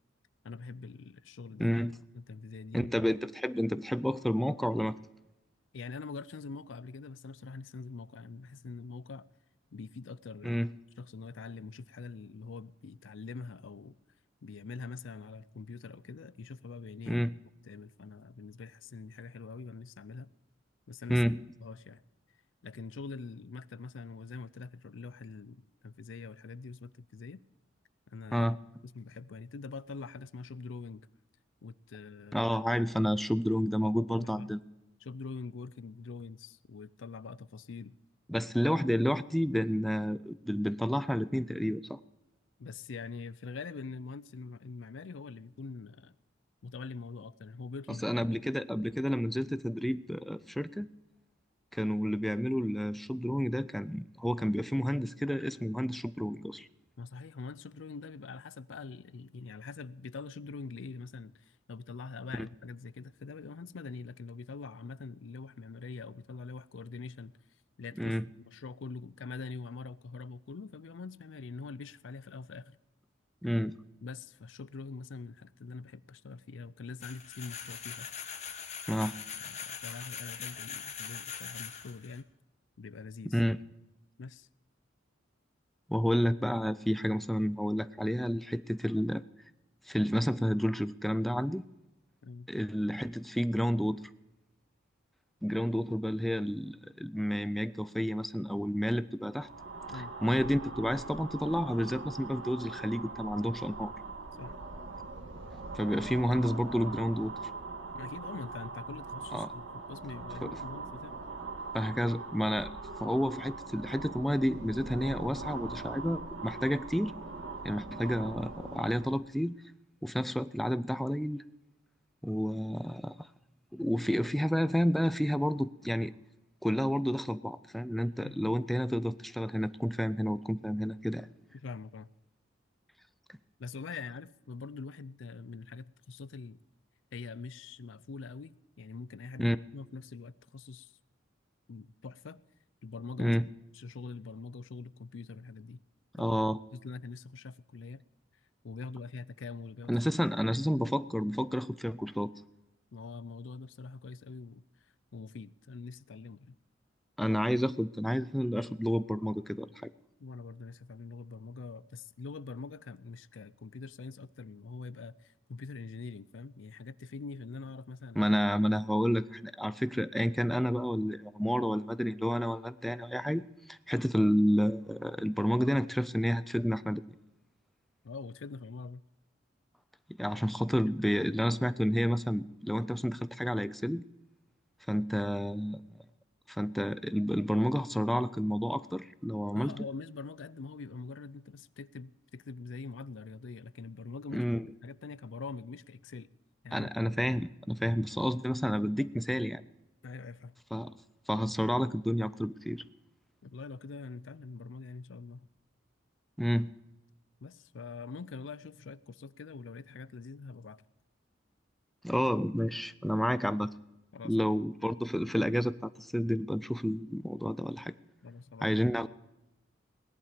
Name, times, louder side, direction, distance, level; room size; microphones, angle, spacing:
voice 1, 0.4-1.8 2.1-2.9 5.7-9.3 9.7-10.6 11.0-14.0 14.4-17.2 17.7-20.3 20.9-21.3 21.6-22.0 22.6-27.4 28.1-28.5 28.9-31.1 31.6-32.5 33.8-34.5 35.0-37.9 42.6-46.1 46.6-48.4 57.0-67.3 67.8-68.2 68.5-72.8 74.0-78.1 79.4-82.3 82.8-83.4 84.2-84.5 92.2-92.5 99.9-100.1 104.4-104.5 107.9-111.2 128.2-128.5 131.5-132.1 133.6-136.6 137.1-140.9 141.7-142.4 142.8-143.3 143.7-145.8 146.2-146.4 146.7-148.0 148.6-150.0 152.9-154.6 155.1-156.5 160.2-168.3 178.0-179.0 189.5-196.3 196.6-197.1 200.0-200.6 203.4-205.5 207.4-210.8 214.1-214.6 218.2-218.8, left 4 dB, 75° left, 0.5 m, -44 dB
voice 2, 1.6-1.9 2.7-5.0 10.4-10.7 17.1-17.3 21.1-21.4 28.3-28.6 32.3-34.6 38.3-42.0 47.9-50.9 51.7-56.7 62.4-62.5 68.0-68.3 73.4-73.7 78.9-79.2 83.2-83.6 85.9-89.2 89.9-91.6 92.5-94.1 95.4-99.5 100.2-103.9 105.8-107.3 109.3-109.5 110.4-110.5 111.7-112.7 113.0-117.1 117.6-119.6 120.0-121.4 122.2-123.2 123.7-126.1 126.6-131.3 139.4-139.6 143.2-143.4 146.2-146.6 149.9-152.3 157.2-159.9 168.2-177.0 180.1-184.0 184.9-185.8 186.5-189.7 194.3-194.7 196.7-199.6 200.7-200.9 201.3-202.8 206.4-206.7 212.0-213.7 214.2-217.9 218.6-219.1, equal, ahead, 0.4 m, -30 dB
sound 1, 77.0-82.2, left 7 dB, 35° left, 1.1 m, -42 dB
sound 2, 99.3-119.2, right 3 dB, 80° right, 1.7 m, -42 dB
17.5 x 11.0 x 5.0 m
head